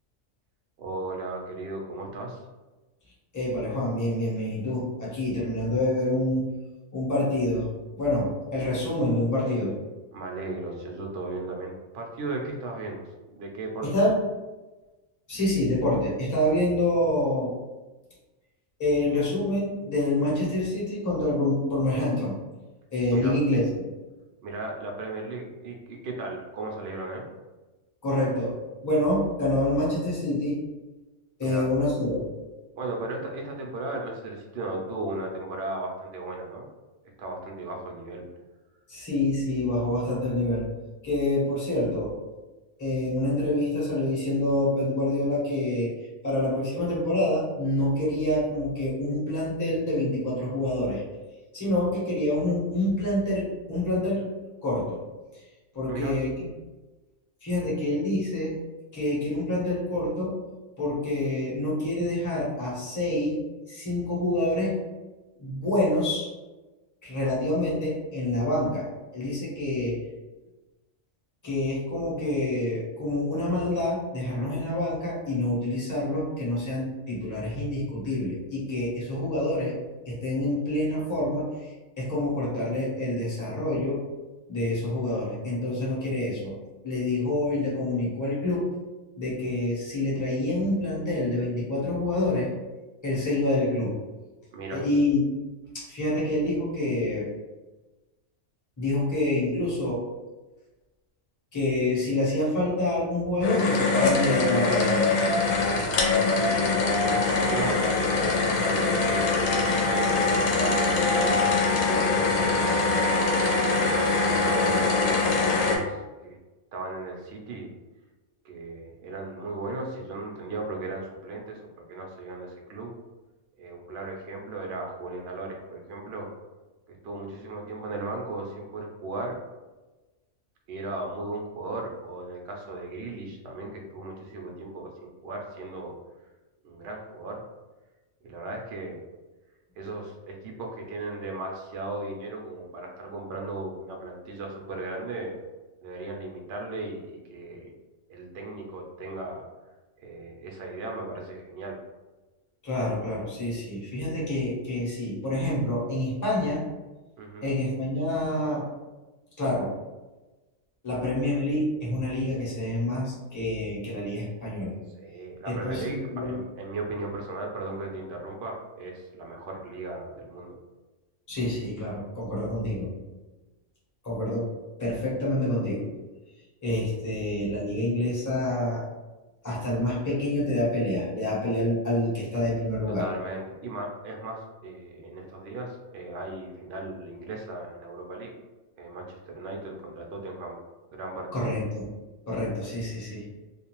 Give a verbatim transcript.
Hola, querido, ¿cómo estás? Eh, vale, Juan, bien, bien, bien. ¿Y tú? Aquí terminando de ver un, un partido. Bueno, el resumen de un partido. Me alegro, yo, yo todo bien también. ¿Partido de qué estás viendo? ¿De qué deporte? Está, sí, sí, deporte. Estaba viendo el resumen del Manchester City contra el Brum- Wolverhampton, eh, Liga Mira, Inglesa. mira la Premier League. ¿Y, y qué tal? ¿Cómo salieron, eh? Correcto. Bueno, ganó el Manchester City eh, Mira, uno a cero. bueno, pero esta, esta temporada el Manchester City no tuvo una temporada bastante buena, ¿no? Está bastante bajo el nivel. Sí, sí, bajó bastante el nivel. Que, por cierto, en una entrevista salió diciendo Pep Guardiola que para la próxima temporada no quería como que un plantel de veinticuatro jugadores, sino que quería un, un plantel, un plantel corto. Mira, Porque fíjate que él dice que quiere un plantel corto porque no quiere dejar a seis, cinco jugadores buenos relativamente en la banca. Él dice que que es como que, como una maldad dejarlos en la banca y no utilizarlos, que no sean titulares indiscutibles y que esos jugadores estén en plena forma, es como cortarle el desarrollo de esos jugadores. Entonces no quiere eso. Le dijo y le comunicó al club de que si le traían un plantel de veinticuatro jugadores, él se iba del club. E- mira, Y fíjate que él dijo que, dijo que incluso que si le hacía falta algún jugador, lo sacaba de la academia. mira, mira, me parece que, que me parece que los, los jugadores que estaban en el City, que eran muy buenos y yo no entendía por qué eran suplentes o por qué no se iban de ese club. Eh, un claro ejemplo era Julián Álvarez, por ejemplo, que estuvo muchísimo tiempo en el banco sin poder jugar y era muy buen jugador. O en el caso de Grealish también, que estuvo muchísimo tiempo sin jugar, siendo un gran jugador. Y la verdad es que esos equipos que tienen demasiado dinero como para estar comprando una plantilla súper grande, deberían limitarle y, y que el técnico tenga eh, esa idea, me parece genial. Claro, claro, sí, sí. Fíjate que, que sí. Por ejemplo, en España, Ujú. en España, claro, la Premier League es una liga que se ve más que, que la liga española. Sí, la Premier Entonces, League, pa- en, en mi opinión personal, perdón que te interrumpa, es la mejor liga del mundo. sí, sí, claro, concuerdo contigo. Concuerdo perfectamente contigo. Este, la liga inglesa, hasta el más pequeño te da pelea, le da pelea al, al que está de primer lugar. Totalmente. Y ma- es más, eh, en estos días eh, hay final inglesa en la Europa League. Eh, Manchester United contra Tottenham. Gran partido. Correcto, correcto, sí, sí, sí.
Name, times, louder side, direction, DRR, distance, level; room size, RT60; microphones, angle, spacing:
voice 1, 0.8-2.4 10.1-13.9 23.1-23.4 24.4-27.3 31.4-31.7 32.8-36.7 37.2-38.2 55.9-56.2 94.5-94.9 106.1-106.8 107.3-112.9 113.8-116.4 116.7-117.7 118.4-122.9 123.6-126.3 126.9-129.4 130.7-135.9 136.6-137.4 138.2-139.0 139.8-145.4 145.8-147.7 148.1-149.4 150.0-151.8 157.2-157.5 165.0-170.5 182.9-188.3 188.8-190.6 190.9-191.5, right 2 dB, 60° right, 1 dB, 0.7 m, -36 dB
voice 2, 3.3-6.5 6.9-7.7 8.0-9.7 13.8-14.2 15.3-17.5 18.8-22.3 22.9-23.9 28.0-28.5 28.8-30.6 31.4-32.3 38.9-40.6 41.0-42.1 42.8-45.9 46.2-51.0 51.5-54.3 54.6-55.0 55.7-56.3 57.4-58.6 58.9-60.4 60.8-63.4 63.7-64.8 65.4-66.3 67.0-68.9 69.1-70.0 71.4-79.8 80.1-81.7 82.0-84.0 84.5-86.5 86.8-88.7 89.2-92.5 93.0-94.0 94.7-95.3 95.7-97.3 98.8-100.0 101.5-105.1 152.6-156.6 157.4-158.7 159.4-159.7 160.8-164.8 165.4-166.4 171.3-172.9 174.0-174.5 174.8-175.9 176.6-178.8 179.4-183.1 191.3-191.9 192.3-193.2, left 1 dB, 15° left, -6 dB, 0.8 m, -27 dB
sound 1, 103.4-115.8, left 3 dB, 90° left, 1.0 m, -23 dB
2.5 x 2.4 x 2.9 m, 1.2 s
omnidirectional pair, 1.4 m